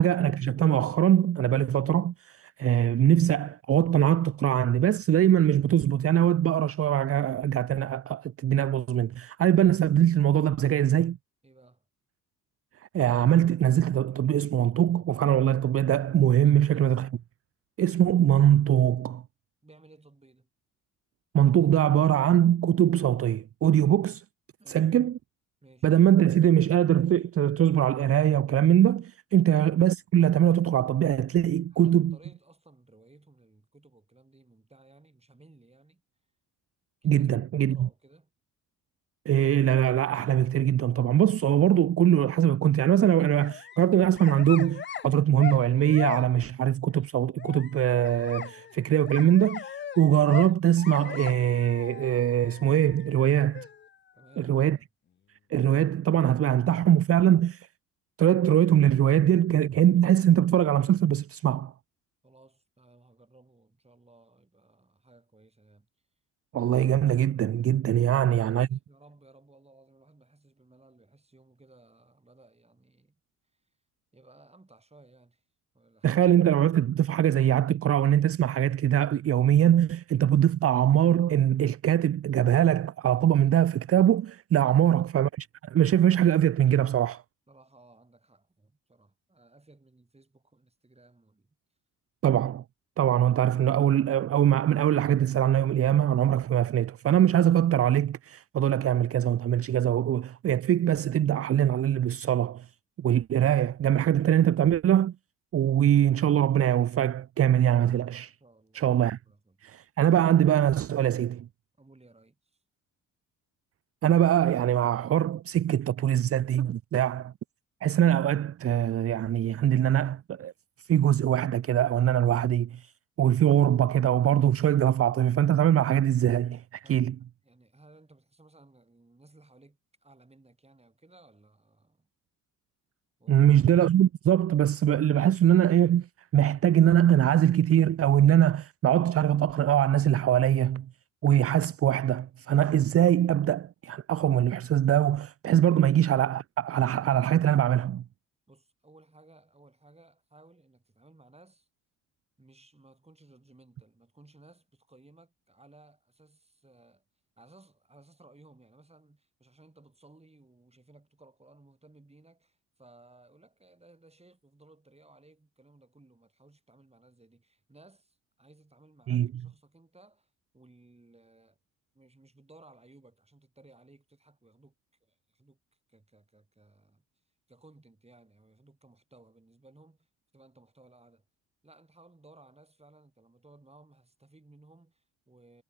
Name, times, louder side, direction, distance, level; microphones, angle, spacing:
voice 1, 0.0-11.2 12.9-17.1 17.8-19.2 21.3-24.2 24.7-25.1 25.8-32.2 37.0-37.9 39.3-53.7 54.4-54.8 55.5-57.7 58.2-61.7 66.5-68.8 76.0-87.2 92.2-92.6 93.0-102.7 103.0-105.1 105.5-108.3 108.7-109.2 109.6-111.5 114.0-117.3 117.8-120.5 120.9-122.9 123.2-127.1 133.3-136.1 136.3-140.9 141.2-148.0 169.1-169.3, right 11 dB, 40° right, 0.6 m, -22 dB
voice 2, 11.4-11.9 16.4-16.9 19.6-20.5 24.6-24.9 25.6-25.9 29.3-29.5 31.7-36.0 37.0-38.3 54.1-54.9 62.2-65.9 68.1-73.2 73.5-73.7 74.1-75.4 75.7-76.3 84.5-84.9 87.5-91.6 108.4-108.9 109.2-109.6 111.8-112.6 126.8-127.1 127.4-132.1 133.2-133.8 148.5-151.7 152.4-157.0 157.4-171.6 171.9-174.7 175.0-175.6 175.9-177.0 177.5-180.1 180.3-181.2 181.6-185.6, right 2 dB, 20° right, 6.8 m, -58 dB
sound 1, 43.2-45.1 45.4-46.5 47.4-54.6, left 8 dB, 30° left, 0.6 m, -38 dB
supercardioid pair, 65°, 35 cm